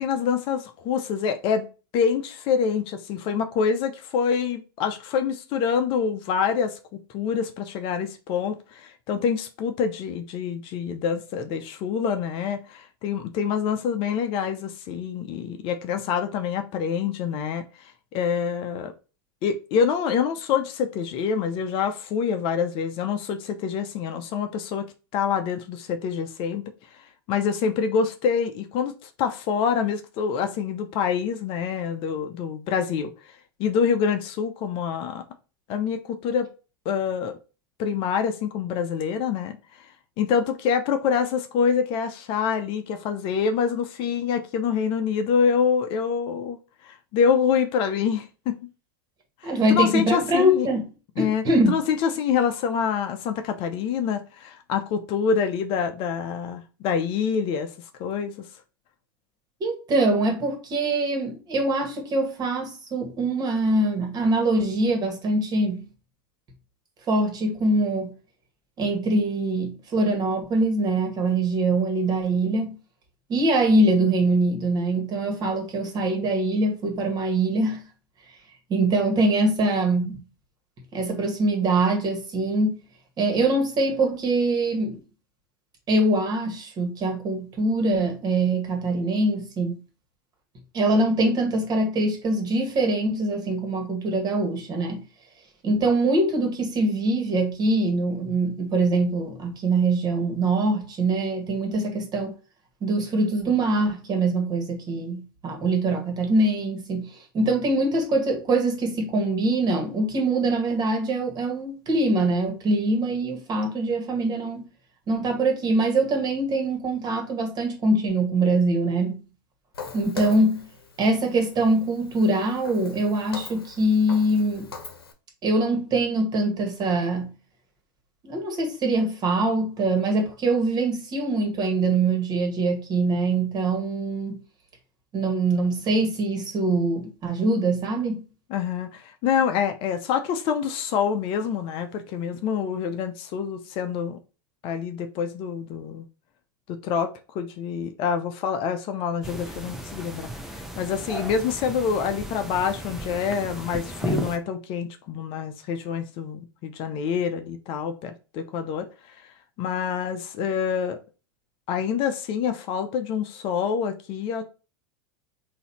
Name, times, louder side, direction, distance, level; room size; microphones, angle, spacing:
voice 1, 0.0-1.7 1.9-18.9 19.4-24.9 25.1-26.6 26.9-27.0 27.3-33.3 33.6-35.2 35.7-36.5 36.9-37.4 37.8-39.9 40.2-46.6 46.8-48.6 49.4-50.7 51.2-57.7 58.0-58.5 138.5-144.2 144.6-146.1 146.7-158.9 159.6-161.0 161.7-164.4, left 7 dB, 45° left, 0.7 m, -26 dB
voice 2, 49.4-50.9 51.2-51.8 59.6-65.8 67.1-68.1 68.8-72.8 73.3-77.8 78.7-80.2 80.9-82.8 83.2-85.0 85.9-89.8 90.7-95.0 95.6-102.3 102.8-114.7 115.1-119.2 119.9-120.7 121.0-124.7 125.4-127.3 128.2-134.4 135.1-138.2, right 2 dB, 35° right, 1.7 m, -23 dB
Walk footsteps, 119.7-125.1, left 5 dB, 85° left, 0.8 m, -41 dB
sound 1, 149.2-154.4, right 1 dB, 5° right, 0.7 m, -34 dB
4.0 x 2.8 x 4.2 m
hypercardioid pair, 90°, 12 cm